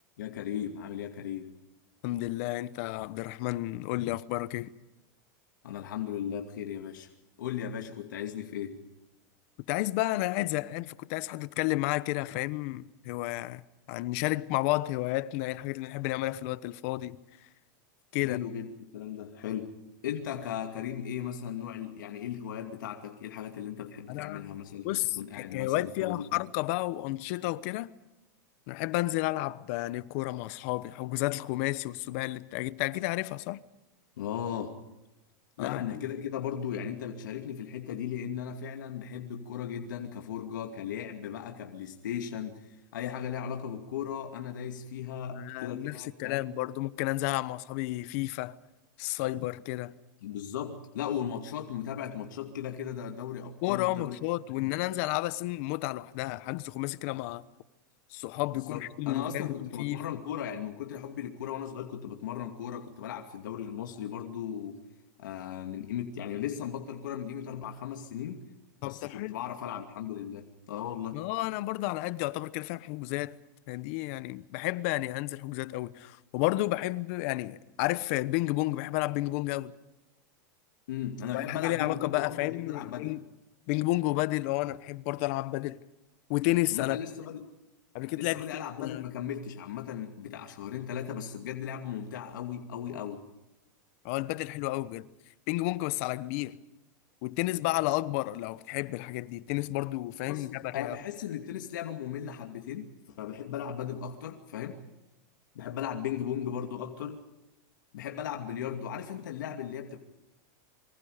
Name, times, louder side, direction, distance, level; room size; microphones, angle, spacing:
voice 1, 0.2-1.5 5.6-7.1 7.4-8.8 18.2-19.8 20.0-26.4 34.2-34.8 35.6-46.5 50.2-54.2 54.5-54.6 58.7-64.8 65.2-68.4 68.8-71.2 80.9-83.1 86.7-87.5 88.2-93.3 100.3-104.8 105.5-107.3 107.9-110.0, left 9 dB, 90° left, 2.6 m, -37 dB
voice 2, 2.0-4.7 9.7-13.6 13.9-17.2 18.1-18.4 24.1-24.6 24.8-27.9 28.7-33.6 35.6-36.0 45.3-48.6 49.0-49.9 53.6-57.4 58.1-60.1 68.8-69.4 71.1-73.4 73.7-79.7 81.3-83.2 83.7-85.8 86.3-87.0 87.9-89.0 94.0-95.1 95.5-96.6 97.2-101.0, left 18 dB, 50° left, 1.0 m, -31 dB
27.0 x 24.5 x 5.1 m
supercardioid pair, 160°, 10 cm